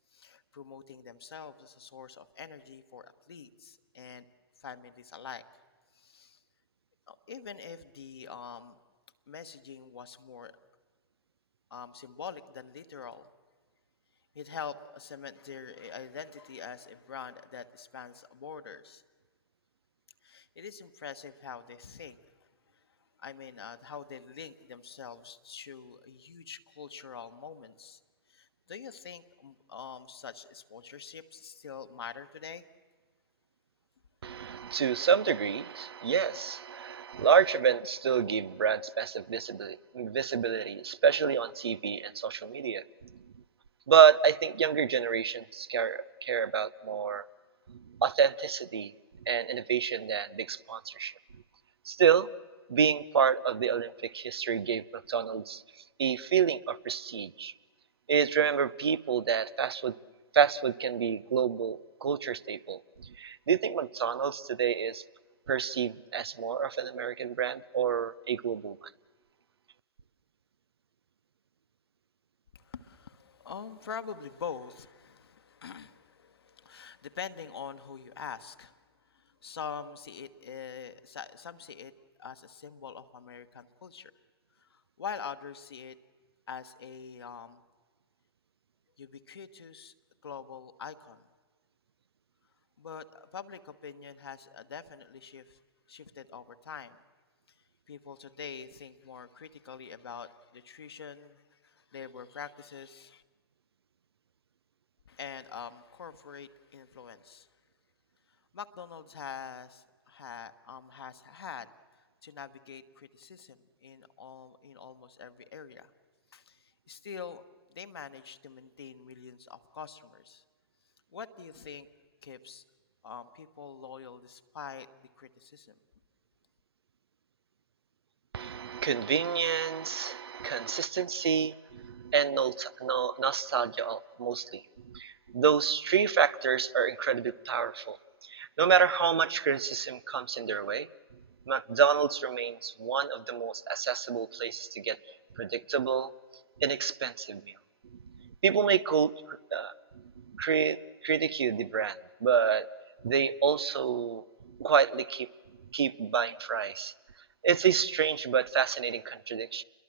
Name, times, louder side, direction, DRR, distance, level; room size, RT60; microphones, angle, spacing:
voice 1, 0.1-4.3 4.6-5.4 5.9-6.4 7.1-8.8 9.3-10.5 11.7-13.3 14.3-19.0 20.2-22.8 23.2-28.0 28.3-32.6 72.5-78.8 79.1-81.9 82.2-84.1 84.6-85.9 86.5-87.6 89.0-89.9 90.2-91.3 92.8-95.6 95.9-97.0 97.9-103.2 105.1-107.5 108.5-111.7 112.2-115.9 116.3-117.4 117.7-120.4 121.1-121.9 122.2-122.6 123.0-125.7, left 6 dB, 75° left, 9 dB, 1.3 m, -45 dB
voice 2, 34.2-42.8 43.9-47.2 48.0-48.9 49.3-51.1 51.9-52.3 52.7-55.6 56.0-57.5 58.1-59.9 60.3-65.0 65.5-68.8 128.3-134.6 134.9-138.0 138.2-140.9 141.5-145.0 145.4-146.1 146.6-147.4 148.4-149.7 150.3-150.8 151.0-152.7 153.0-154.2 154.6-155.3 155.7-156.9 157.4-159.6, right 7 dB, 75° right, 20 dB, 0.7 m, -28 dB
29.0 x 22.0 x 7.6 m, 1.4 s
hypercardioid pair, 120°, 13 cm